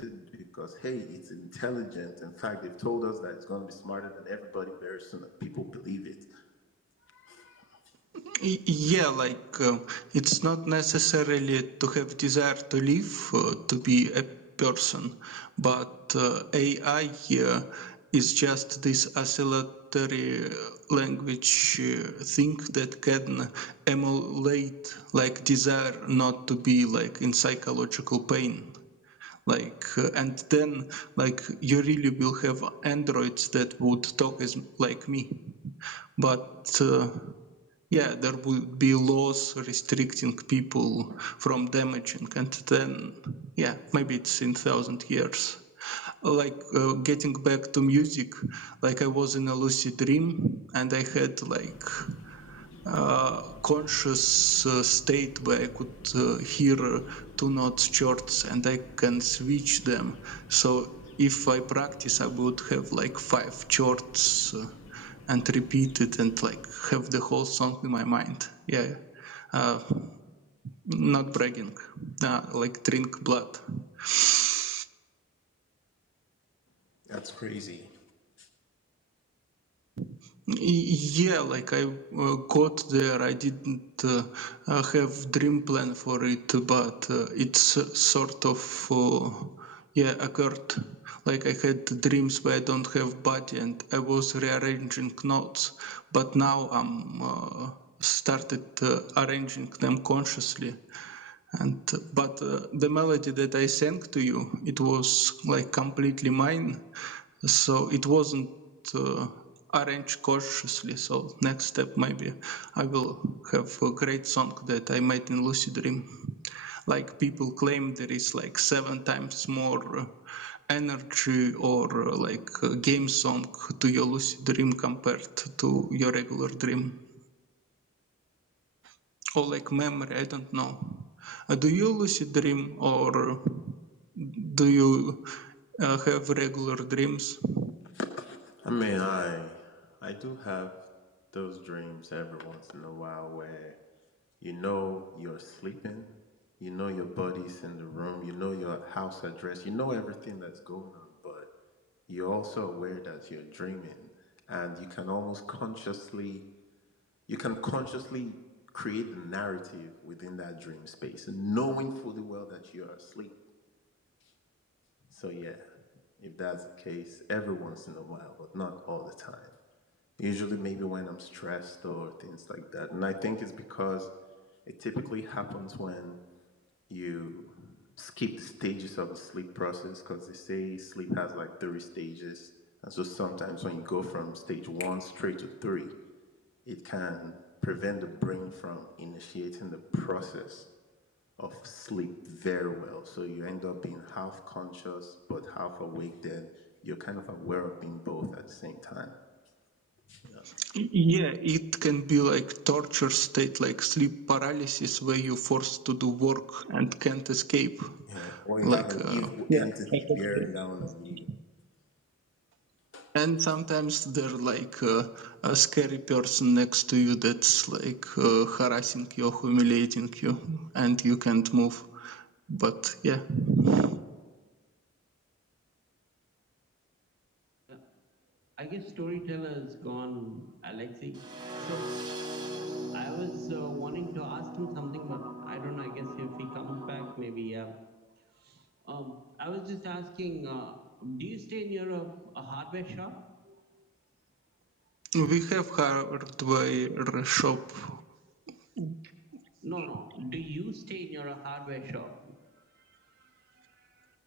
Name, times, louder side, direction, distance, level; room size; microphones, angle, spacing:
voice 1, 0.0-6.4 7.1-7.7 77.1-77.9 78.4-78.5 138.2-140.7 141.3-143.7 144.4-146.0 146.6-151.5 152.1-154.0 154.5-156.4 157.3-158.4 158.7-163.3 165.1-165.7 166.2-169.5 170.2-174.1 174.8-176.1 176.9-182.5 182.8-185.9 186.7-187.3 187.6-190.6 191.4-196.5 196.8-199.1 200.1-200.4 208.1-209.8 210.2-211.3 212.9-213.1, left 2 dB, 60° left, 0.6 m, -36 dB
voice 2, 8.1-14.3 14.6-28.7 29.2-35.4 35.6-37.3 37.9-60.9 61.2-70.1 70.9-74.8 80.0-80.2 80.5-108.5 108.8-109.3 109.7-127.0 129.3-133.7 134.2-135.5 135.7-137.7 200.4-210.5 210.8-211.4 213.1-224.0 245.1-248.0 248.8-249.0 249.8-249.9, right 5 dB, 65° right, 0.4 m, -27 dB
sound 1, 51.5-66.7, left 1 dB, 80° left, 1.0 m, -48 dB
voice 3, 228.6-231.2 231.6-232.1 232.9-237.8 238.4-243.1 243.5-243.8 249.3-252.1 252.9-254.1, right 2 dB, 50° right, 0.8 m, -39 dB
sound 2, 231.1-237.1, right 1 dB, 20° right, 1.5 m, -40 dB
19.0 x 6.8 x 6.4 m
head